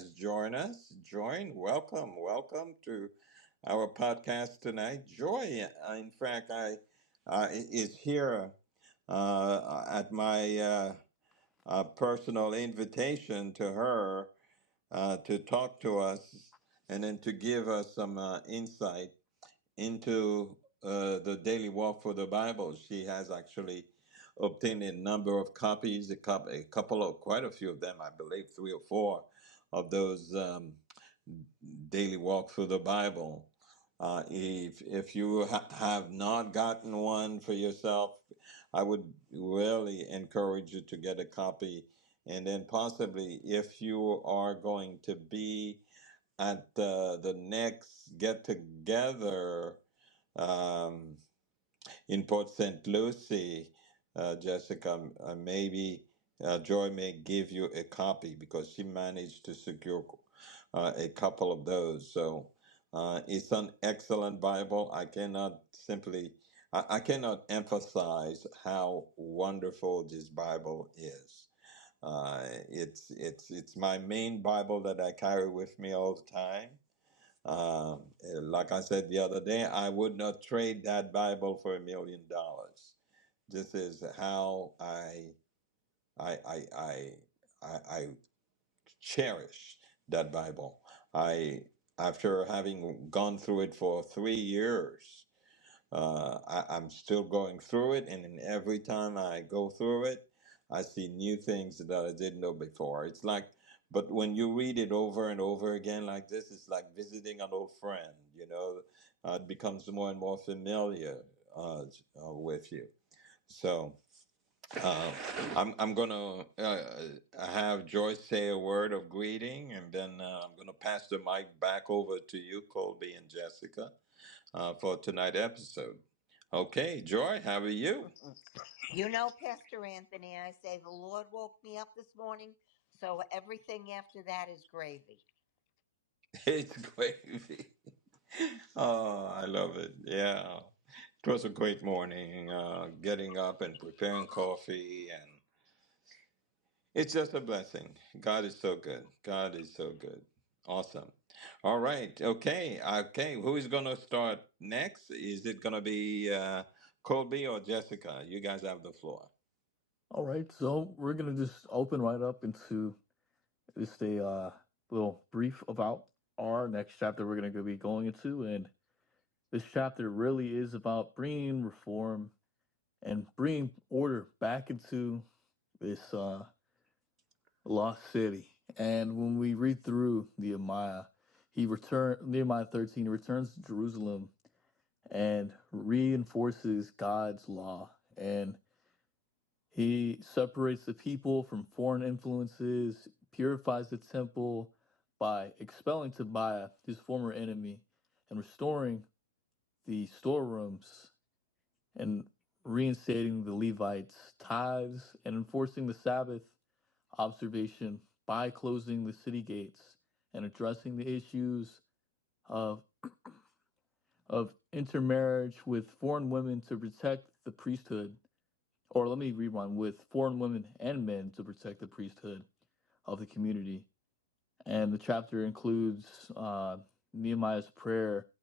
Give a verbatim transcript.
Join us. Join. Welcome. Welcome to our podcast tonight. Joy, in fact, I uh, is here uh, at my uh, uh, personal invitation to her uh, to talk to us and then to give us some uh, insight into uh, the Daily Walk for the Bible. She has actually obtained a number of copies, a couple, a couple of, quite a few of them, I believe, three or four of those um, Daily Walk for the Bible. Uh, if if you ha- have not gotten one for yourself, I would really encourage you to get a copy. And then possibly, if you are going to be at uh, the next get-together um, in Port Saint Lucie, uh, Jessica, uh, maybe uh, Joy may give you a copy because she managed to secure uh, a couple of those. So uh, it's an excellent Bible. I cannot simply, I, I cannot emphasize how wonderful this Bible is. Uh, it's it's it's my main Bible that I carry with me all the time. Um, like I said the other day, I would not trade that Bible for a million dollars. This is how I I I I I, I cherish that Bible. I after having gone through it for three years, uh, I, I'm still going through it, and then every time I go through it, I see new things that I didn't know before. It's like, but when you read it over and over again like this, it's like visiting an old friend, you know, uh, it becomes more and more familiar uh, uh, with you. So uh, I'm, I'm going to uh, have Joyce say a word of greeting, and then uh, I'm going to pass the mic back over to you, Colby and Jessica, uh, for tonight's episode. Okay, Joy, how are you? You know, Pastor Anthony, I say the Lord woke me up this morning, so everything after that is gravy. It's gravy. Oh, I love it. Yeah. It was a great morning, uh, getting up and preparing coffee, and it's just a blessing. God is so good. God is so good. Awesome. All right. Okay. Okay. Who is going to start next? Is it going to be uh, Colby or Jessica? You guys have the floor. All right, so we're gonna just open right up into just a uh, little brief about our next chapter we're gonna be going into, and this chapter really is about bringing reform and bringing order back into this uh, lost city. And when we read through Nehemiah, he returned Nehemiah thirteen returns to Jerusalem and reinforces God's law, and he separates the people from foreign influences, purifies the temple by expelling Tobiah, his former enemy, and restoring the storerooms and reinstating the Levites' tithes and enforcing the Sabbath observation by closing the city gates and addressing the issues of, of intermarriage with foreign women to protect the priesthood. Or let me rewind, with foreign women and men to protect the priesthood of the community. And the chapter includes uh, Nehemiah's prayer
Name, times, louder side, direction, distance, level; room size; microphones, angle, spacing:
voice 1, 0.0-3.1 3.6-6.8 7.3-8.5 9.1-11.0 11.7-14.3 14.9-16.5 16.9-19.1 19.4-19.5 19.8-20.5 20.8-23.8 24.1-30.7 31.0-33.4 34.0-38.1 38.4-41.8 42.3-49.8 50.3-51.2 51.8-53.7 54.1-56.0 56.4-60.1 60.4-62.5 62.9-66.3 66.7-76.7 77.4-82.9 83.5-85.3 86.2-87.2 87.6-88.2 89.0-89.7 90.1-91.6 92.0-95.2 95.6-100.2 100.5-108.8 109.2-111.2 111.5-112.9 113.2-113.9 114.7-123.9 124.2-126.0 126.5-128.1 136.3-137.7 138.3-145.4 146.1-146.2 146.9-150.2 150.7-151.1 151.3-159.2, right 5 dB, 20° right, 1.1 m, -35 dB
voice 2, 128.0-132.5 132.9-135.2 142.7-142.8 144.1-144.5, left 15 dB, 40° left, 0.9 m, -41 dB
voice 3, 160.1-162.9 163.8-164.6 164.9-166.0 166.4-168.7 169.5-172.3 173.0-175.2 175.8-176.5 177.7-181.1 181.5-184.3 185.1-188.6 189.7-194.7 195.2-197.8 198.3-199.0 199.9-201.1 202.0-202.3 202.6-206.4 207.1-208.0 208.3-209.9 210.3-211.8 212.5-213.4 214.3-217.2 217.5-218.2 218.9-222.4 223.1-223.8 224.7-226.8 227.1-228.2, left 4 dB, 5° left, 0.5 m, -35 dB
17.0 x 8.8 x 2.8 m
hypercardioid pair, 135°, 0 cm